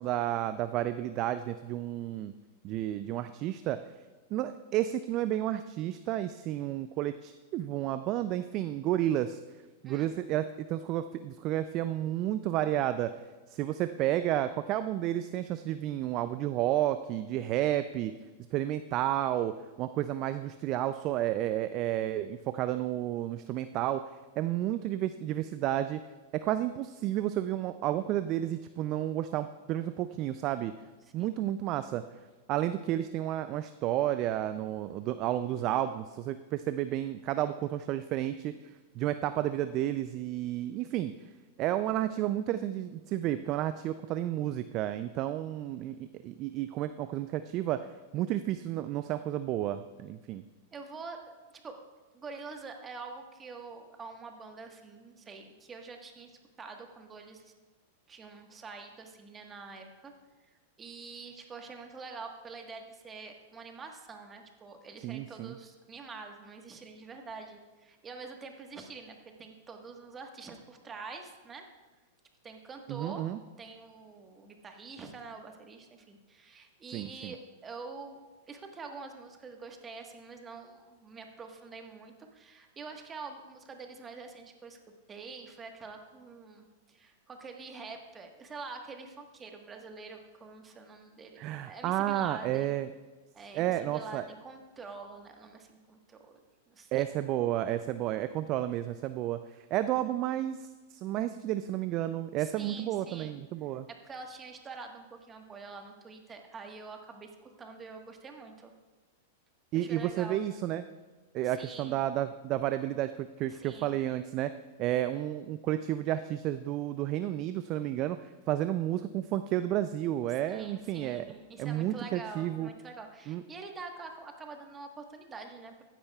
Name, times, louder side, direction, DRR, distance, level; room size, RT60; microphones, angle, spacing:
voice 1, 0.0-2.3 2.6-3.8 4.3-9.4 9.8-13.1 13.5-18.1 18.5-24.0 24.4-26.0 26.3-30.7 31.1-32.0 32.5-41.1 41.6-47.8 48.1-50.4 65.0-65.6 72.9-73.4 76.9-77.3 91.4-92.9 93.5-94.2 96.9-103.9 109.7-110.8 111.3-114.5 114.8-121.2 121.6-122.7 123.3-123.4, right 13 dB, 45° right, 11 dB, 0.3 m, -31 dB
voice 2, 9.8-10.1 31.0-31.4 50.7-51.8 52.1-57.5 58.1-60.1 60.8-71.7 72.4-78.2 78.5-84.8 85.1-92.8 93.3-97.0 102.4-103.4 103.6-108.7 109.7-110.4 111.4-112.0 113.5-114.0 120.5-125.8, right 4 dB, 20° right, 4 dB, 1.4 m, -46 dB
15.0 x 10.0 x 2.3 m, 1.3 s
hypercardioid pair, 105°, 0 cm